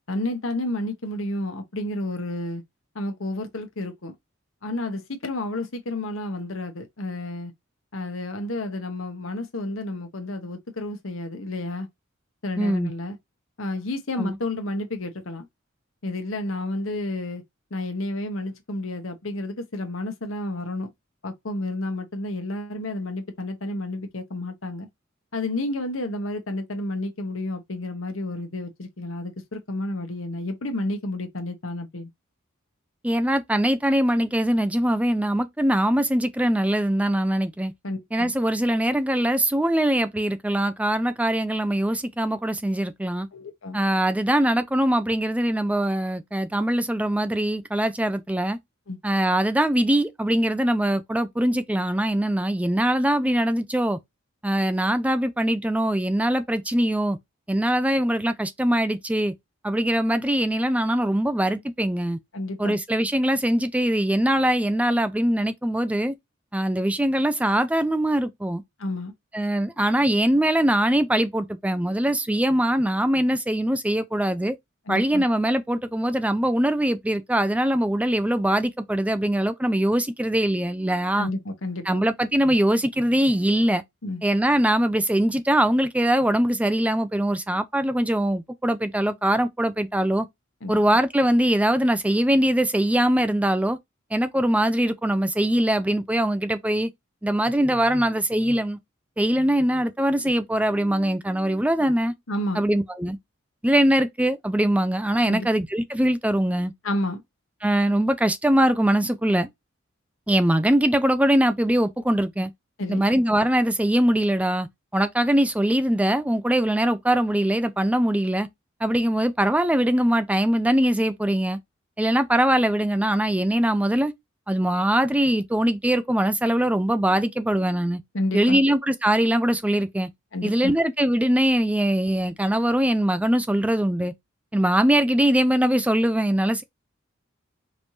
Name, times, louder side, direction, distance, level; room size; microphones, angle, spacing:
voice 1, 0.1-2.6 2.9-4.1 4.6-7.5 7.9-11.9 12.4-13.2 13.6-15.5 16.0-17.4 17.7-20.9 21.2-24.9 25.3-32.1 37.8-38.3 43.3-43.8 48.9-49.0 62.3-62.8 68.8-69.1 74.9-75.2 81.1-82.0 84.0-84.2 90.6-90.7 102.3-102.6 105.2-105.5 106.8-107.2 112.8-113.1 128.1-128.6 130.3-130.7, left 1 dB, 75° left, 1.1 m, -30 dB
voice 2, 12.6-12.9 14.2-14.4 33.0-37.7 38.1-43.3 43.7-48.6 49.0-54.0 54.4-57.2 57.5-59.3 59.6-62.2 62.6-66.1 66.5-68.6 69.3-74.6 74.9-81.3 81.9-83.8 84.2-90.3 90.7-93.8 94.1-96.9 97.2-98.8 99.2-102.1 102.5-103.2 103.6-106.7 107.6-109.5 110.3-112.5 112.9-114.7 114.9-118.5 118.8-121.6 122.0-124.1 124.5-128.0 128.3-130.1 130.4-134.1 134.5-136.6, right 1 dB, 5° right, 0.5 m, -22 dB
5.2 x 3.1 x 2.7 m
head